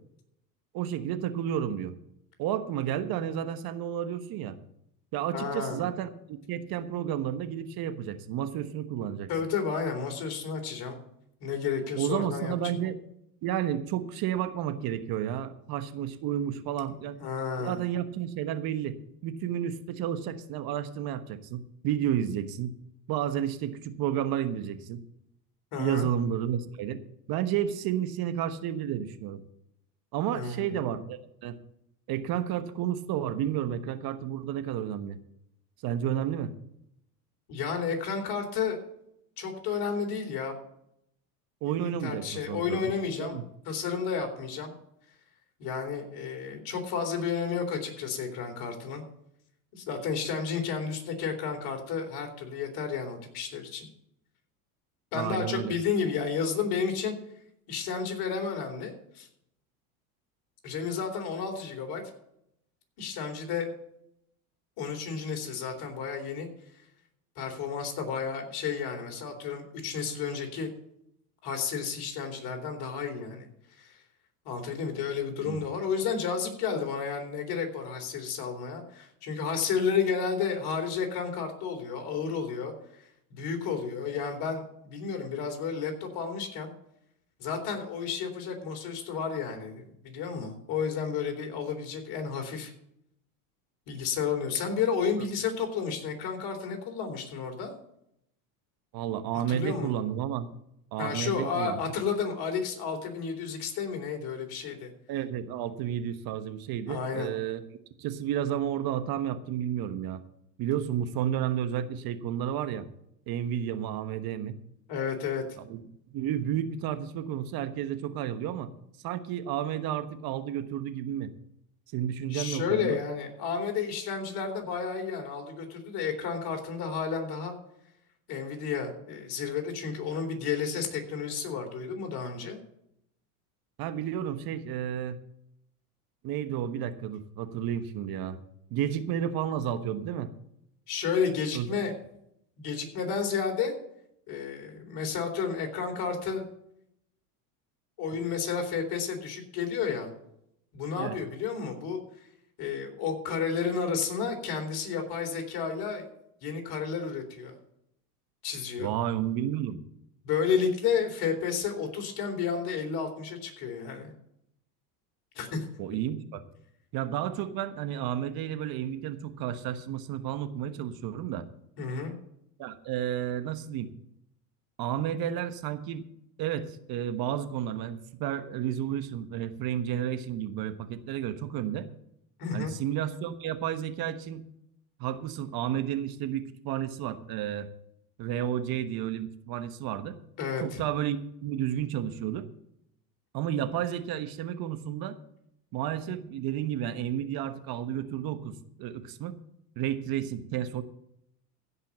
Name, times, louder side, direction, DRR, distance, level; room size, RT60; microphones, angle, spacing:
voice 1, 0.7-2.0 2.4-4.6 5.1-9.3 12.0-12.9 13.4-17.2 17.6-19.0 19.2-22.7 23.1-25.0 25.8-27.0 27.3-29.4 30.1-31.6 32.1-35.2 35.8-36.5 41.6-42.9 43.2-43.4 55.1-55.7 75.4-75.6 98.9-100.5 100.9-101.8 105.1-107.6 108.0-110.2 110.6-112.9 113.3-114.6 115.6-115.8 116.1-118.7 119.0-121.3 121.9-123.0 133.8-135.2 136.2-138.4 138.7-140.3 141.5-141.8 151.0-151.2 158.8-159.8 165.8-166.4 166.9-171.5 172.6-173.9 174.8-176.0 176.4-181.9 182.5-184.5 185.0-187.7 188.2-190.2 190.6-192.5 193.3-195.2 195.7-199.3 199.8-200.8, right 10 dB, 50° right, 11 dB, 1.3 m, -31 dB
voice 2, 5.3-5.9 9.3-11.0 11.4-12.8 17.2-17.8 25.7-26.1 30.3-30.8 37.5-38.8 39.4-40.6 41.8-44.7 45.6-49.0 49.7-53.9 55.1-57.1 57.7-59.3 60.6-62.0 63.0-63.7 64.8-66.5 67.4-70.7 71.4-73.5 73.8-74.0 74.5-82.7 83.0-86.7 87.4-92.7 93.9-97.7 99.5-100.0 101.0-104.9 106.9-107.3 114.9-115.4 122.3-127.6 128.3-132.6 140.9-141.9 142.6-143.7 144.3-146.5 148.0-150.1 150.7-152.0 152.6-156.0 156.4-157.6 158.4-158.9 160.2-164.1 165.4-165.7 171.8-172.1 182.4-182.7 190.4-190.8, left 6 dB, 55° left, 3 dB, 3.9 m, -32 dB
16.0 x 5.7 x 7.4 m, 0.77 s
hypercardioid pair, 90°, 45 cm